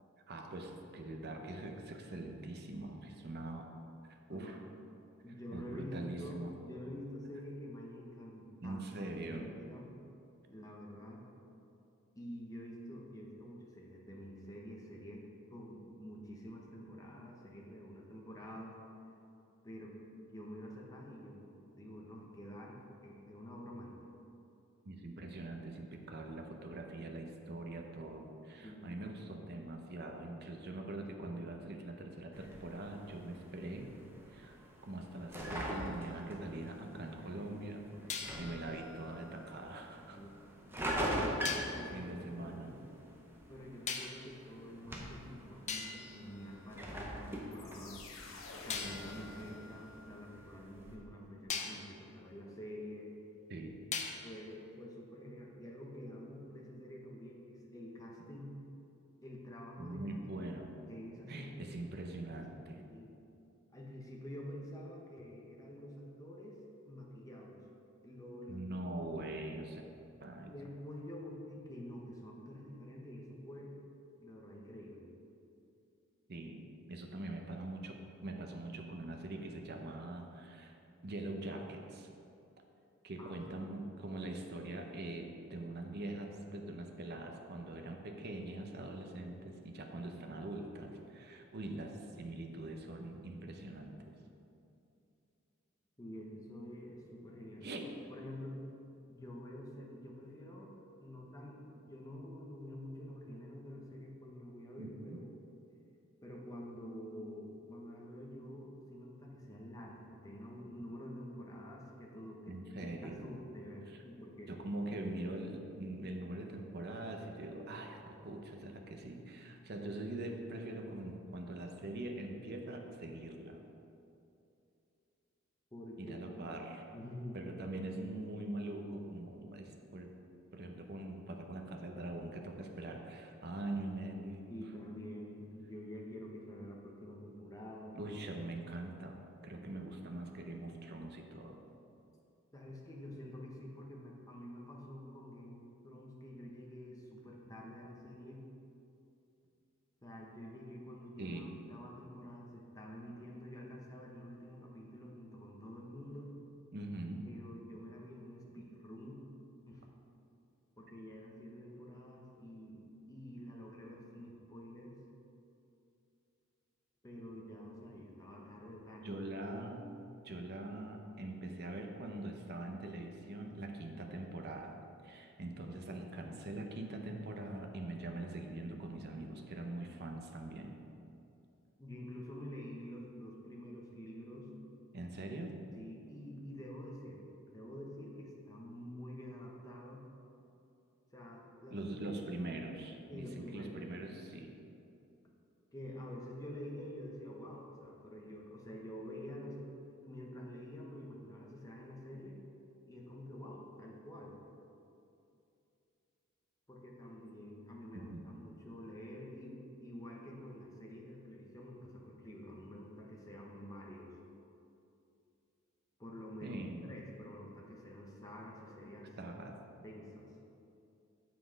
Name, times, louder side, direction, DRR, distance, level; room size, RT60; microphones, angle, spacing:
voice 1, 0.3-3.7 4.3-4.6 5.5-6.5 8.6-9.5 24.8-33.9 34.3-34.6 34.8-37.9 38.4-40.2 41.9-42.8 53.5-53.9 59.8-60.7 61.3-62.9 68.5-69.8 70.2-70.5 76.3-80.7 81.0-82.1 83.0-94.1 97.6-97.9 104.8-105.2 112.5-113.3 113.9-114.0 114.5-123.6 126.0-126.8 127.3-130.1 130.5-134.5 137.9-141.6 151.2-151.5 156.7-157.3 169.0-169.9 170.2-174.8 175.0-180.8 184.9-185.6 191.7-194.5 207.9-208.4 216.4-216.9 219.2-219.6, right 2 dB, 55° right, 3 dB, 0.8 m, -43 dB
voice 2, 4.3-4.6 5.2-6.4 6.6-9.9 10.5-11.2 12.1-18.8 19.6-19.9 20.2-24.1 28.6-28.9 40.1-42.0 42.3-42.8 43.5-48.0 48.6-53.1 54.2-58.6 59.2-60.5 60.8-61.8 62.4-62.5 62.9-63.1 63.7-67.6 68.0-68.6 70.4-73.8 74.2-75.1 83.2-83.7 96.0-97.8 98.1-98.6 99.1-100.7 101.0-105.3 106.2-114.5 125.7-126.2 126.9-127.4 134.5-138.0 142.5-148.4 150.0-156.3 157.2-159.2 159.7-159.9 160.8-165.0 167.0-169.2 181.8-184.5 185.7-190.0 191.1-192.1 192.3-192.4 193.1-193.9 195.7-199.7 200.0-202.4 202.8-204.4 206.7-214.1 216.0-219.3 219.8-220.3, equal, 15° left, -2 dB, 1.0 m, -48 dB
sound 1, 32.3-50.9, equal, 10° right, 0.9 m, -44 dB
sound 2, 35.5-36.9 38.1-40.2 41.4-41.9 43.9-44.4 45.2-45.3 45.7-47.3 48.7-50.9 51.5-51.9 53.9-54.5, left 5 dB, 35° left, 0.6 m, -44 dB
sound 3, 47.5-50.3, left 3 dB, 90° left, 1.0 m, -50 dB
7.4 x 6.1 x 5.1 m, 2.6 s
head